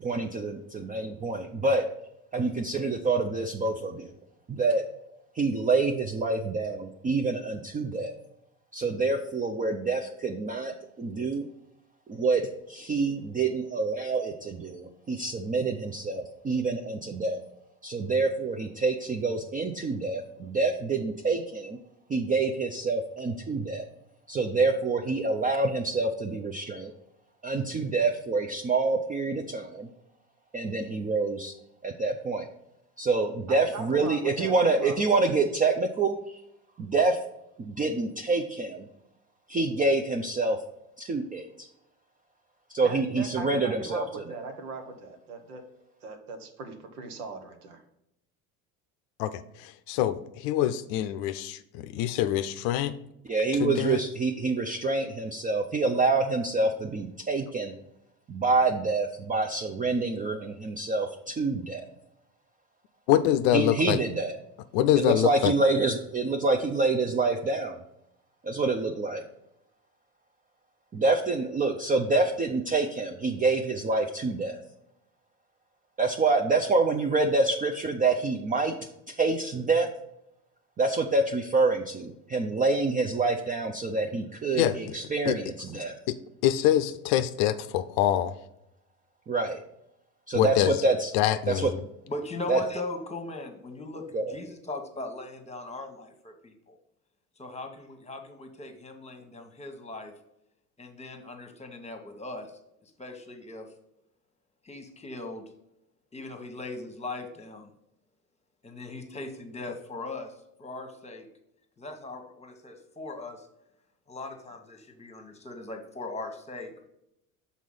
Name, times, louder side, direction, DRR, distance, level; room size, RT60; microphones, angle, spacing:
voice 1, 0.0-1.8 2.3-4.1 4.5-4.8 5.4-8.1 8.7-11.5 12.1-12.4 12.7-17.4 17.8-21.8 22.1-23.8 24.3-26.9 27.4-29.9 30.5-31.5 31.8-32.5 33.0-36.4 36.8-37.2 37.6-38.9 39.5-40.6 41.0-41.7 42.7-44.2 53.2-57.7 58.3-61.8 63.5-64.4 64.9-67.8 68.4-69.2 70.9-74.6 76.0-78.7 79.1-79.9 80.8-85.9 89.3-89.6 90.3-91.1 91.5-91.7 92.5-92.6 94.1-94.3, right 3 dB, 20° right, 4 dB, 0.5 m, -27 dB
voice 2, 33.5-35.3 42.8-45.6 46.0-47.8, right 4 dB, 80° right, 6 dB, 1.1 m, -39 dB
voice 3, 49.6-52.9 53.6-54.0 63.1-64.0 64.7-65.5 84.5-84.8 85.3-85.4 86.1-86.2 86.4-88.4 90.3-90.8 91.1-91.7, left 12 dB, 55° left, 12 dB, 0.6 m, -25 dB
voice 4, 92.1-96.8 97.4-100.1 100.8-102.5 102.8-103.7 104.6-105.4 106.1-107.7 108.6-110.3 110.6-111.3 111.8-113.5 114.1-116.9, left 2 dB, 15° left, 5 dB, 1.2 m, -39 dB
6.1 x 4.1 x 5.5 m, 0.82 s
hypercardioid pair, 70°, 45 cm